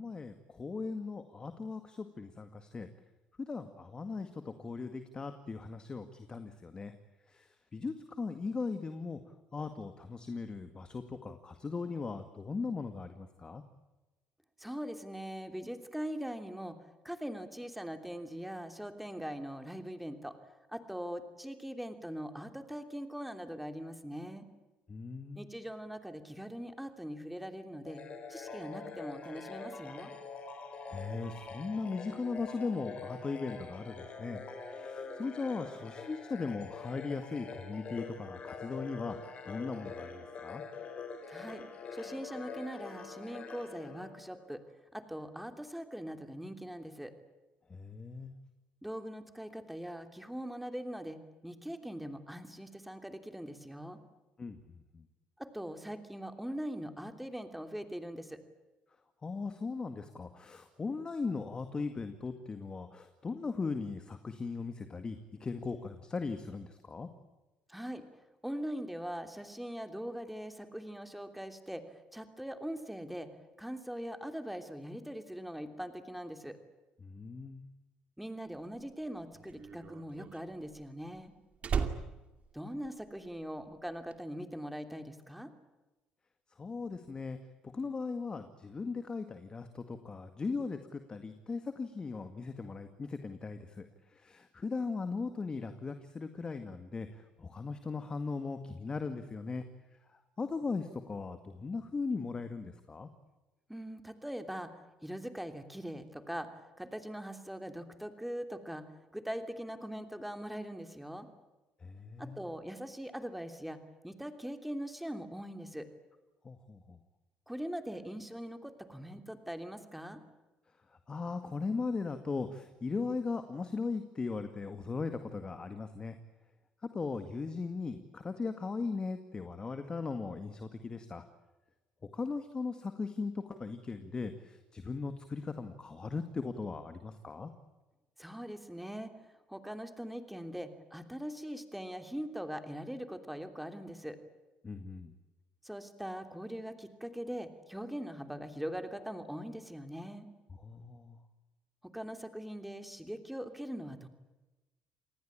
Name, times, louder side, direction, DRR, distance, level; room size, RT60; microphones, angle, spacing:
voice 1, 0.0-2.9 3.4-6.9 7.3-9.2 9.5-13.6 24.9-25.4 30.9-39.2 39.4-40.6 47.7-48.3 54.4-55.0 59.2-67.1 77.0-77.6 81.6-82.0 86.6-87.4 87.6-93.9 94.1-99.6 100.1-103.1 111.8-112.4 116.4-117.0 121.1-126.2 126.9-131.2 132.1-137.5 144.6-145.1 150.5-151.2, left 4 dB, 30° left, 8 dB, 2.0 m, -38 dB
voice 2, 14.6-16.7 17.0-20.4 20.7-24.5 25.3-28.0 28.3-30.1 41.3-41.6 41.9-44.6 44.9-47.1 48.8-54.0 55.4-58.4 67.7-68.0 68.4-71.8 72.1-73.3 73.6-76.6 78.2-81.3 82.5-85.5 103.7-104.7 105.0-106.5 106.8-108.8 109.1-111.3 112.2-113.8 114.0-115.9 117.5-120.2 138.2-139.1 139.5-144.2 145.6-150.3 151.8-154.1, equal, 5° right, 8 dB, 3.1 m, -41 dB
sound 1, 27.9-44.6, left 4 dB, 45° left, 5.9 m, -45 dB
Slam, 78.6-83.4 83.7-84.1, right 6 dB, 45° right, 2.5 m, -37 dB
28.5 x 19.5 x 8.8 m, 1.1 s
cardioid pair, 100°, 3 cm